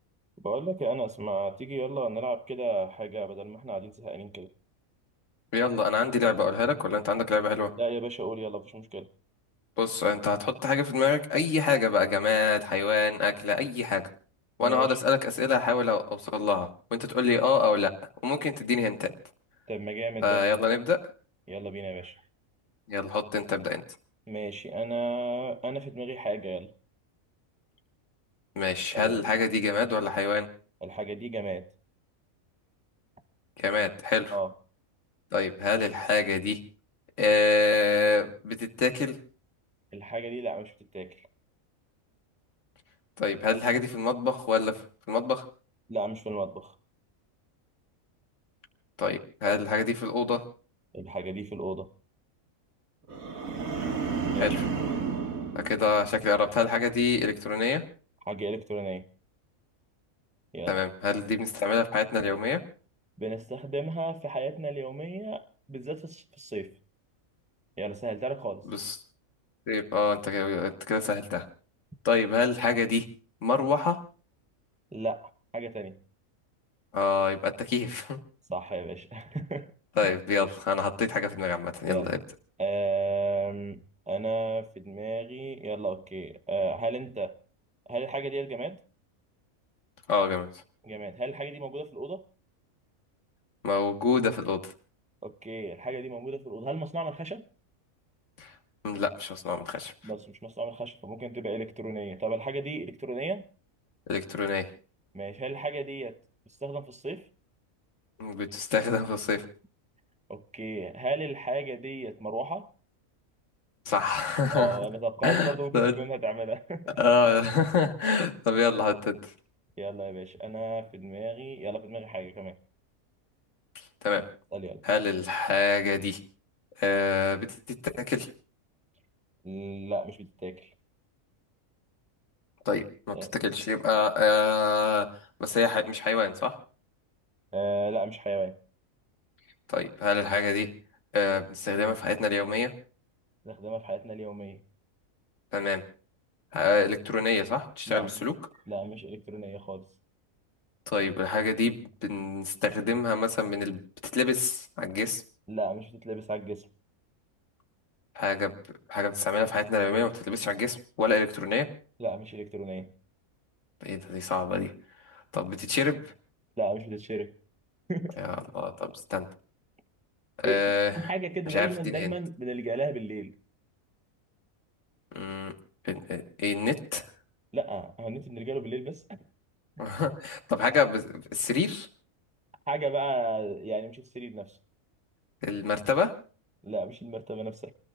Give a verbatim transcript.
بقول لك يا انس، ما تيجي يلا نلعب كده حاجه بدل ما احنا قاعدين زهقانين كده. يلا انا عندي لعبه اقولها لك ولا انت عندك لعبه لا حلوه؟ يا باشا، قول يلا، مفيش مشكله. بص، انت هتحط حاجه في دماغك، اي حاجه بقى، جماد، حيوان، اكله، اي حاجه. وانا اقعد ماشي. اسالك اسئله احاول اوصل لها، وانت تقول لي اه او لا، وممكن تديني هنتات. طب ما جامد ده. فيلا نبدا. يلا بينا يا باشا. يلا حط انت، ابدا انت. ماشي. انا انا في دماغي حاجه، يلا. ماشي، هل أه. الحاجه دي جماد ولا حيوان؟ الحاجه دي جماد. جماد، حلو. اه. طيب هل الحاجه دي آه بتتاكل؟ الحاجه دي لا، مش بتتاكل. طيب هل الحاجه دي في المطبخ ولا في في المطبخ؟ لا، مش في المطبخ. طيب هل الحاجه دي في الاوضه؟ الحاجه دي في الاوضه. حلو. ماشي. كده شكلي قربت. هل الحاجه دي الكترونيه؟ حاجه الكترونيه. يلا. تمام. هل دي بنستعملها في حياتنا اليومية؟ بنستخدمها في حياتنا اليوميه، بالذات في الص- في الصيف. يلا سهلتها لك خالص. بس. طيب اه انت كده انت كده سهلتها. طيب هل الحاجة دي مروحة؟ لا، حاجه تانية. اه يبقى التكييف. صح يا باشا. طيب يلا، انا حطيت حاجة في دماغي عامة، يلا يلا. ابدأ. أم... انا في دماغي، يلا اوكي. أه هل انت هل الحاجه دي جماد؟ اه جامد. جماد. هل الحاجه دي موجوده في الاوضه؟ موجودة في الأوضة. اوكي، الحاجه دي موجوده في الاوضه. هل مصنوعه من الخشب؟ م، لا مش مصنوع من الخشب. بس مش مصنوعه من الخشب، فممكن تبقى الكترونيه. طب الحاجه دي الكترونيه؟ إلكترونية. ماشي. هل الحاجه دي بتستخدم في الصيف؟ بتستخدم في الصيف. اوكي. هل الحاجه دي مروحه؟ صح. اه، انا توقعت برضه ممكن تكون طيب. هتعملها. اه. طب يلا حط انت. يلا يا باشا، انا في دماغي يلا في دماغي حاجه كمان. تمام. اسال يلا. هل الحاجة دي آه بتتاكل؟ لا، مش بتتاكل. طيب ما بتتاكلش يبقى آه بس هي حي... مش حيوان صح؟ آه لا، مش حيوان. طيب هل الحاجة دي آه بنستخدمها في حياتنا اليومية؟ نستخدمها في حياتنا اليومية. تمام. آه إلكترونية صح؟ بتشتغل لا. بالسلوك؟ لا، مش إلكترونية خالص. طيب الحاجة دي بنستخدمها مثلا من ال... بتتلبس على الجسم؟ لا، مش بتتلبس على الجسم. حاجة ب... حاجة بنستعملها في حياتنا اليومية وما بتتلبسش على الجسم ولا إلكترونية؟ لا، مش إلكترونية. ايه ده، دي صعبة دي. طب بتتشرب؟ لا، مش بتتشرب. يا الله، طب استنى. آه في حاجة كده مش عارف دايما اديني دايما هنت. بنلجأ لها بالليل. مم، ايه النت؟ لا، هو النت بنلجأ له بالليل بس. طب حاجة بس- السرير؟ حاجة بقى. يعني مش السرير نفسه. المرتبة؟ لا، مش المرتبة نفسها.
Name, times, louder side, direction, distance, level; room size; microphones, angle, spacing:
voice 1, 0.4-4.5 7.8-9.1 14.6-15.0 19.7-20.4 21.5-22.2 24.3-26.7 28.9-29.2 30.8-31.7 34.3-34.5 39.9-41.3 43.5-43.6 45.9-46.7 49.5-49.6 50.9-51.9 54.3-54.5 58.3-59.0 60.5-60.8 63.2-65.4 65.7-66.7 67.8-68.6 74.9-76.0 78.5-79.7 80.0-80.1 81.9-82.1 82.6-87.3 87.9-88.8 90.8-92.2 95.2-97.4 100.0-103.4 105.1-106.2 106.6-107.3 110.3-112.7 114.5-116.9 119.8-122.6 124.5-124.8 129.4-130.7 133.1-133.3 137.5-138.6 143.4-144.6 147.9-148.1 148.7-149.8 155.5-156.7 162.0-162.9 166.6-167.3 167.9-168.2 170.4-170.6 171.0-173.3 177.5-179.2 182.7-184.6 186.6-187.7, right 2 dB, 5° right, 0.6 m, -33 dB
voice 2, 5.5-7.7 9.8-14.0 14.6-17.9 18.2-19.1 20.2-21.0 22.9-23.8 28.6-30.5 33.6-34.4 35.3-36.6 37.2-39.2 43.2-45.5 49.0-50.4 54.4-54.7 55.6-57.8 60.7-62.6 68.7-69.0 69.7-71.5 72.1-73.1 73.4-74.0 76.9-78.2 80.0-82.2 90.1-90.6 93.6-94.7 98.4-98.5 98.8-99.9 104.1-104.7 108.2-109.5 113.9-114.8 115.2-115.9 117.0-119.3 123.8-124.2 124.8-126.2 126.8-127.5 128.0-128.3 132.7-133.2 133.4-135.1 135.4-136.6 139.7-140.7 141.1-142.7 145.5-145.8 146.5-148.3 150.9-153.8 154.1-155.2 158.2-158.5 158.9-161.7 163.8-164.7 165.1-166.1 168.2-169.3 170.4-171.1 171.5-172.1 175.1-175.5 175.8-177.0 179.8-181.9 185.4-186.1, left 5 dB, 60° left, 1.9 m, -26 dB
sound 1, 53.1-56.5 56.9-57.3, right 5 dB, 75° right, 2.2 m, -32 dB
29.0 x 20.0 x 2.5 m
omnidirectional pair, 1.5 m